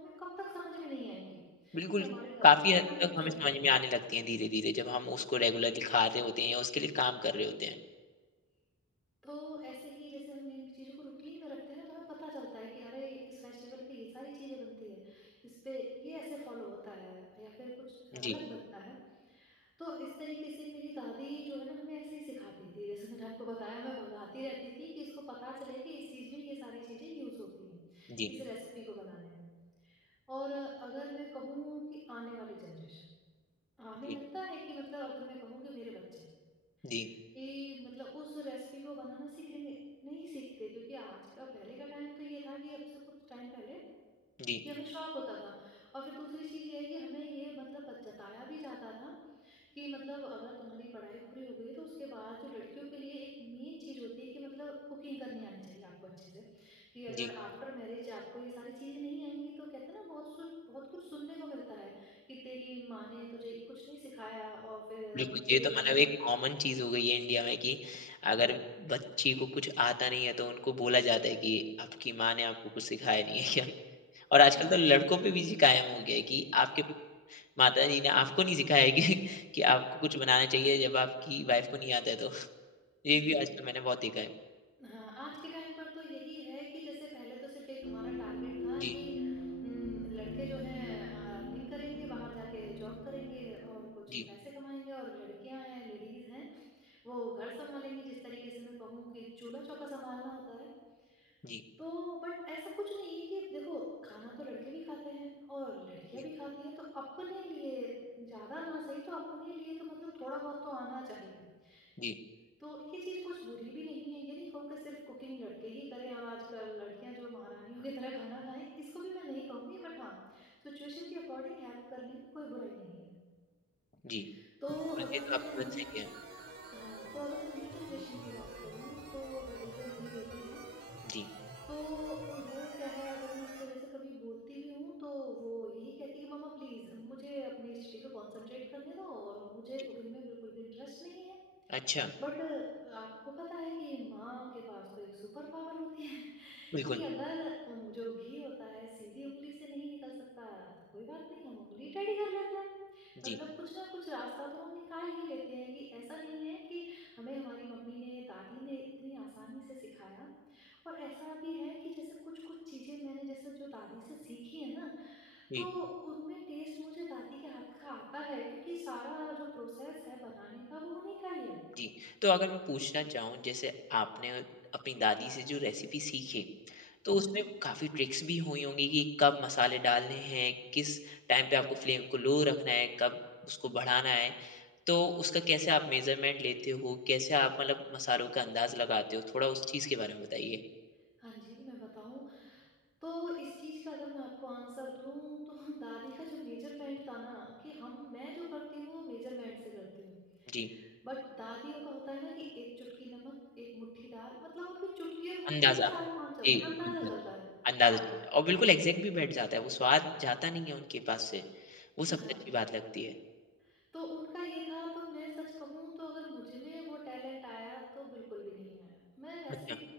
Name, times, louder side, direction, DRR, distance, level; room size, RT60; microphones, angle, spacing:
voice 1, 0.0-3.6 9.2-19.0 19.2-29.5 29.8-33.1 33.8-36.2 36.8-37.1 37.3-43.0 43.3-43.8 44.6-66.1 74.5-74.7 83.1-83.5 84.8-100.7 101.0-101.3 101.8-111.9 112.6-123.2 124.1-125.8 126.7-130.6 131.0-131.3 131.7-141.4 141.7-152.7 152.9-171.6 177.1-177.4 191.2-192.7 193.0-207.5 207.8-208.1 212.1-212.5 213.6-219.8, equal, ahead, -6 dB, 5.9 m, -45 dB
voice 2, 1.7-2.1 2.4-7.8 18.1-18.4 28.1-28.3 36.8-37.1 44.4-44.6 57.2-57.3 65.1-73.7 74.1-76.9 77.3-82.5 83.0-84.3 88.8-88.9 94.1-94.3 101.4-101.6 106.1-106.2 112.0-112.1 124.0-124.2 125.3-125.6 125.9-126.1 131.0-131.3 141.7-142.1 146.7-147.0 153.2-153.4 165.5-165.6 171.8-174.4 174.8-183.2 183.5-190.6 200.5-200.7 205.5-205.9 206.4-206.6 207.6-208.0 208.3-211.4 211.7-212.2 212.5-213.1 219.7-219.8, left 4 dB, 35° left, 5 dB, 1.6 m, -30 dB
sound 1, 87.8-93.9, left 1 dB, 70° left, 4.0 m, -42 dB
sound 2, 124.7-133.6, right 2 dB, 50° right, 6.7 m, -49 dB
19.5 x 17.5 x 8.3 m, 1.4 s
head